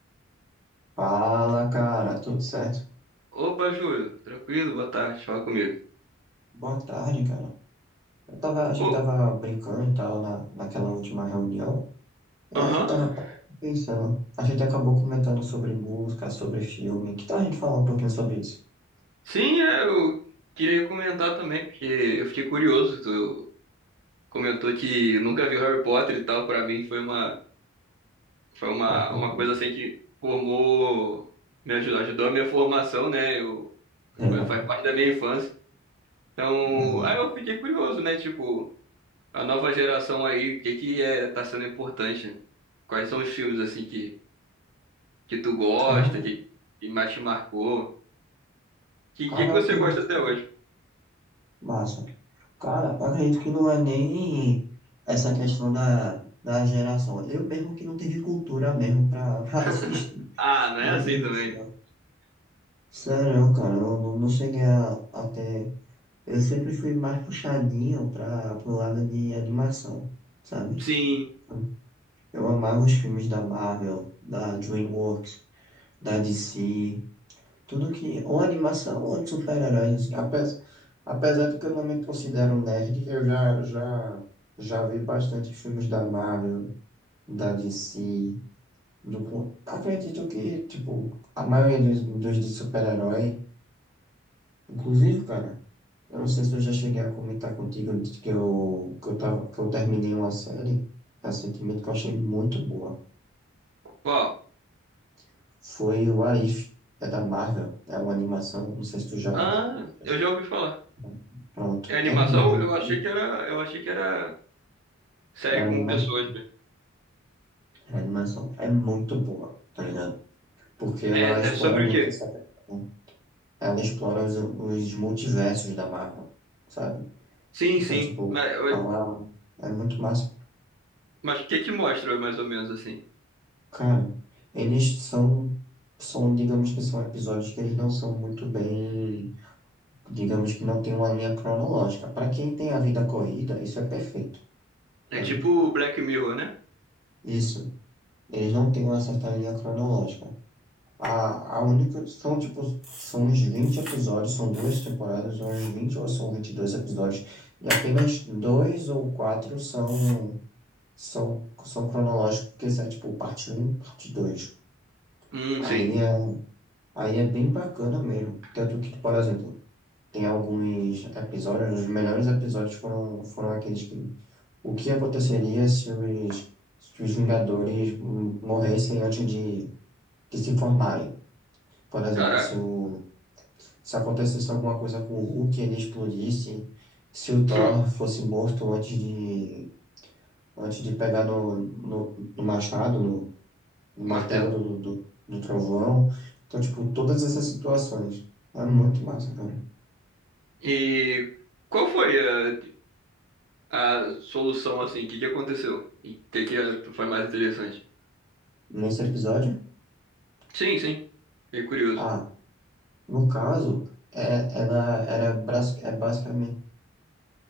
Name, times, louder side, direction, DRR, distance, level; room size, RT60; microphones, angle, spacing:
voice 1, 1.0-2.8 6.5-7.5 8.3-11.8 12.5-13.1 13.6-18.5 28.9-29.5 34.2-34.5 36.7-37.1 45.9-46.3 49.3-49.9 51.6-52.0 52.6-54.5 55.1-60.2 60.8-61.7 62.9-65.7 66.3-70.1 70.4-70.8 71.5-71.7 72.3-75.3 76.0-77.0 77.7-84.2 84.6-86.7 87.3-88.4 89.0-91.1 91.4-93.4 94.7-95.5 96.1-100.8 101.2-102.9 105.6-106.6 107.0-109.5 111.0-112.6 112.8-112.9 115.5-116.0 117.9-119.5 119.7-120.1 120.8-121.9 122.7-122.8 123.6-126.2 126.8-127.1 127.9-128.3 128.7-129.2 129.6-130.3 133.7-134.1 134.5-135.5 136.0-139.3 140.0-144.3 145.2-145.4 147.2-147.7 148.3-150.3 151.0-152.7 153.0-160.4 161.0-164.5 165.6-166.4 166.9-169.5 170.1-174.1 174.6-176.4 176.9-179.7 180.3-181.1 181.9-183.0 183.8-186.6 187.1-189.7 190.6-193.2 194.0-195.0 195.3-198.2 198.5-199.6 208.7-209.6 212.0-212.2 213.1-213.8 214.1-216.5, equal, 20° right, -5 dB, 0.9 m, -26 dB
voice 2, 3.3-5.7 8.8-8.9 12.5-12.9 19.3-20.1 20.6-23.4 24.3-27.3 28.6-29.9 30.2-31.2 31.7-33.7 34.3-35.5 36.4-38.6 39.3-42.3 42.9-44.1 45.3-46.2 46.8-47.8 49.2-50.4 59.6-60.0 60.4-61.5 70.8-71.2 104.0-104.3 109.3-110.8 111.9-114.3 115.4-116.3 121.1-122.1 127.5-128.8 131.2-133.0 145.1-146.5 165.3-165.8 182.2-182.4 187.5-187.7 194.1-194.5 200.6-201.3 201.7-202.6 203.7-207.8 210.5-211.0 211.5-212.0, right 2 dB, 70° right, 1 dB, 0.4 m, -25 dB
sound 1, 151.0-151.1 152.8-153.1 153.5-154.0 154.5-154.9 155.4-155.8 157.7-158.1 159.9-160.1, equal, ahead, 0.6 m, -33 dB
2.5 x 2.4 x 2.2 m, 0.43 s
head